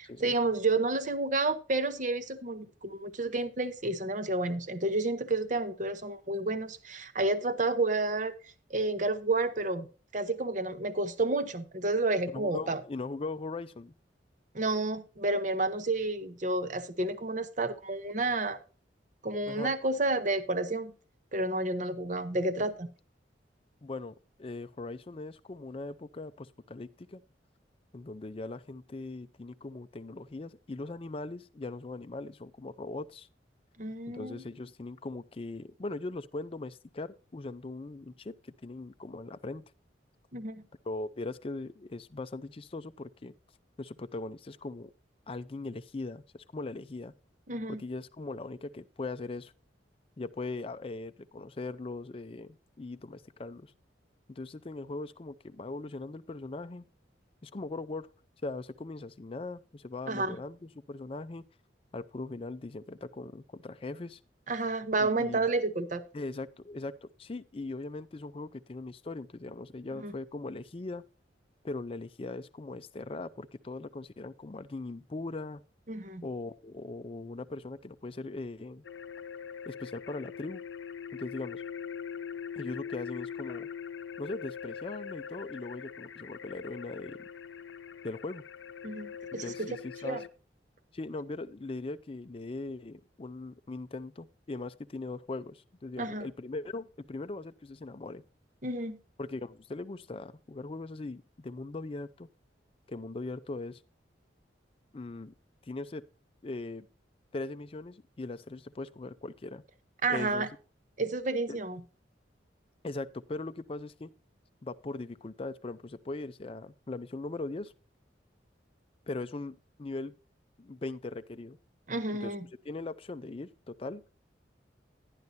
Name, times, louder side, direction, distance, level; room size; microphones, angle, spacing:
voice 1, 0.0-8.3 8.7-9.9 10.1-12.8 14.5-18.6 19.2-20.9 21.3-22.9 33.8-34.4 40.3-40.6 47.5-47.8 60.1-60.4 64.5-66.0 70.0-70.1 75.9-76.3 88.8-89.7 90.0-90.2 96.0-96.2 98.6-99.0 110.0-110.5 111.0-111.8 121.9-122.4, right 2 dB, 45° right, 0.9 m, -30 dB
voice 2, 12.3-13.9 19.5-19.7 23.8-27.2 27.9-33.3 34.1-39.7 40.8-43.3 43.8-44.9 45.3-47.1 47.7-49.5 50.2-53.7 54.3-56.9 57.4-58.1 58.4-61.5 61.9-64.2 65.0-65.6 66.1-71.0 71.6-75.6 76.2-78.8 79.7-80.6 81.1-81.6 82.6-83.7 84.2-87.2 88.0-88.4 89.4-90.2 90.9-98.2 99.2-102.3 102.9-103.8 104.9-105.3 105.7-106.0 106.4-106.9 107.3-109.6 110.1-110.5 111.5-111.6 112.8-114.1 114.6-117.7 119.1-120.1 120.6-121.6 122.1-122.3 122.6-124.0, left 2 dB, 30° left, 0.4 m, -40 dB
sound 1, 78.8-90.3, left 7 dB, 85° left, 0.6 m, -42 dB
11.0 x 10.5 x 2.7 m
head